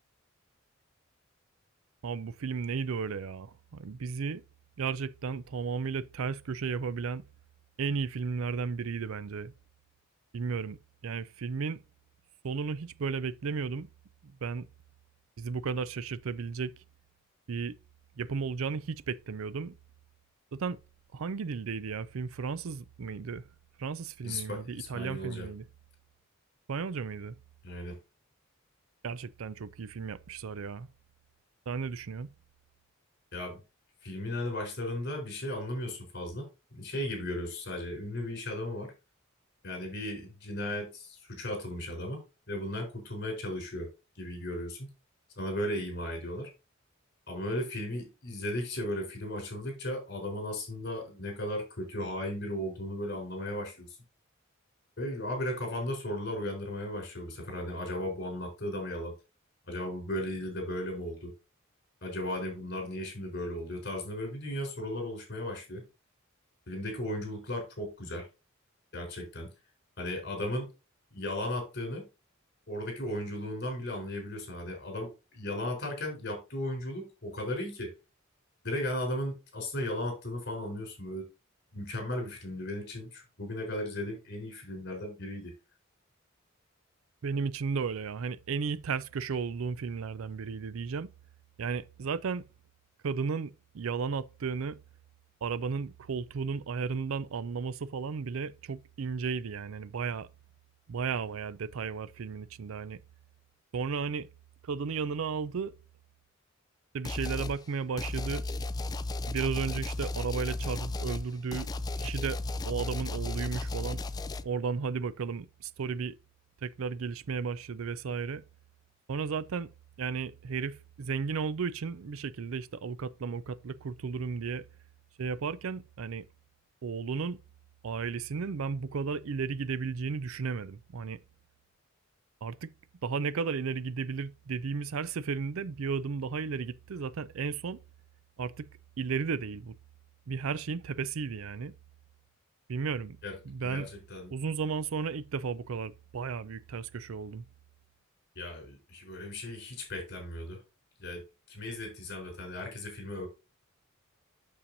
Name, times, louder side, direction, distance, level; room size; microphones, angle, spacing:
voice 1, 2.0-4.4 4.8-7.2 7.8-9.5 10.3-10.8 11.0-11.8 12.4-13.9 14.2-14.7 15.4-16.7 17.5-17.8 18.2-19.7 20.5-20.8 21.1-23.4 23.8-25.6 26.7-27.4 29.0-30.9 31.7-32.3 87.2-91.1 91.6-92.5 93.0-94.8 95.4-100.3 100.9-103.0 103.7-104.3 104.6-105.7 106.9-108.5 109.3-111.7 112.0-112.4 112.7-114.0 114.4-116.2 116.6-118.4 119.1-119.7 120.0-124.7 125.2-126.3 126.8-127.4 127.8-131.2 132.4-132.7 133.0-137.8 138.4-138.7 139.0-139.7 140.3-141.7 142.7-143.2 143.4-143.9 144.3-147.4, right 5 dB, 80° right, 0.4 m, -34 dB
voice 2, 24.2-25.5 27.6-28.0 33.3-33.6 34.0-38.9 39.6-43.9 44.2-44.9 45.4-46.5 47.3-54.0 55.0-59.1 59.7-61.3 62.0-65.8 66.7-68.3 68.9-69.5 70.0-70.7 71.1-72.1 72.7-77.9 78.6-81.2 81.7-85.5 143.2-144.3 148.4-150.6 151.0-153.3, left 1 dB, 55° left, 4.1 m, -36 dB
sound 1, 107.0-107.6 108.0-114.4, left 2 dB, 20° left, 0.3 m, -34 dB
8.6 x 6.8 x 2.7 m
head